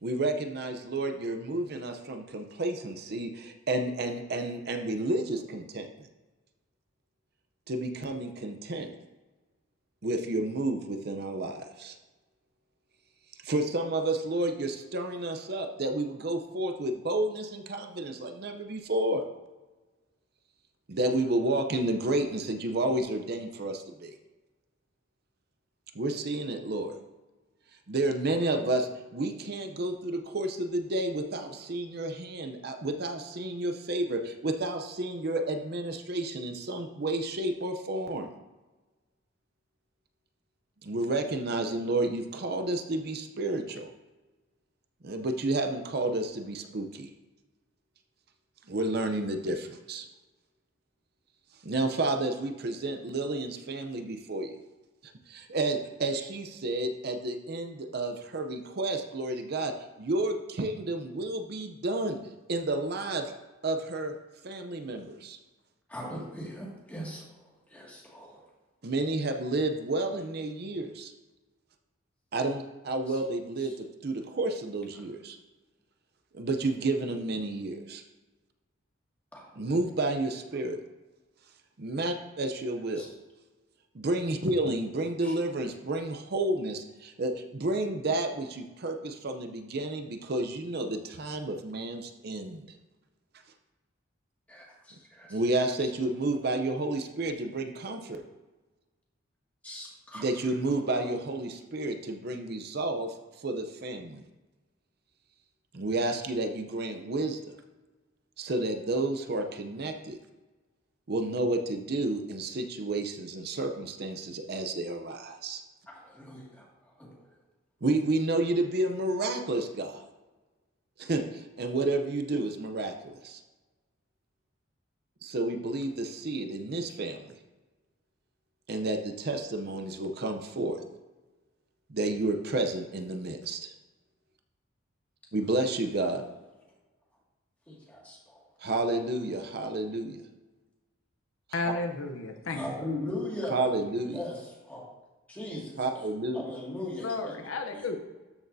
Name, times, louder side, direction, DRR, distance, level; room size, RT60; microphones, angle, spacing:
voice 1, 0.0-5.9 7.7-8.9 10.0-11.9 13.4-19.2 20.9-24.1 25.9-26.9 27.9-38.3 40.8-43.9 45.0-47.1 48.7-50.1 51.6-54.6 55.3-62.2 62.5-63.3 63.6-64.1 64.4-65.4 68.8-71.1 72.3-75.4 76.3-78.0 79.6-80.8 81.8-83.0 83.9-92.6 95.3-98.2 100.1-103.1 103.4-104.2 105.7-107.6 108.4-110.2 111.1-115.6 117.8-120.0 121.0-123.4 125.2-127.4 128.7-130.8 131.9-133.7 135.3-136.2 138.6-140.2 141.5-141.7 143.5-144.2 145.8-146.4, right 2 dB, 50° right, 6 dB, 0.6 m, -31 dB
voice 2, 65.9-67.3 67.7-68.4 73.1-73.2 79.3-79.5 83.0-83.1 85.2-85.3 94.5-95.4 99.6-100.8 115.9-116.7 117.0-117.2 137.7-138.4 142.5-143.6 144.1-144.9 145.3-146.0 146.3-147.4 147.7-147.8, left 1 dB, 5° left, -4 dB, 2.0 m, -39 dB
voice 3, 141.5-142.6 147.0-148.0, left 3 dB, 85° left, 6 dB, 0.8 m, -32 dB
13.0 x 6.3 x 2.7 m, 1.2 s
head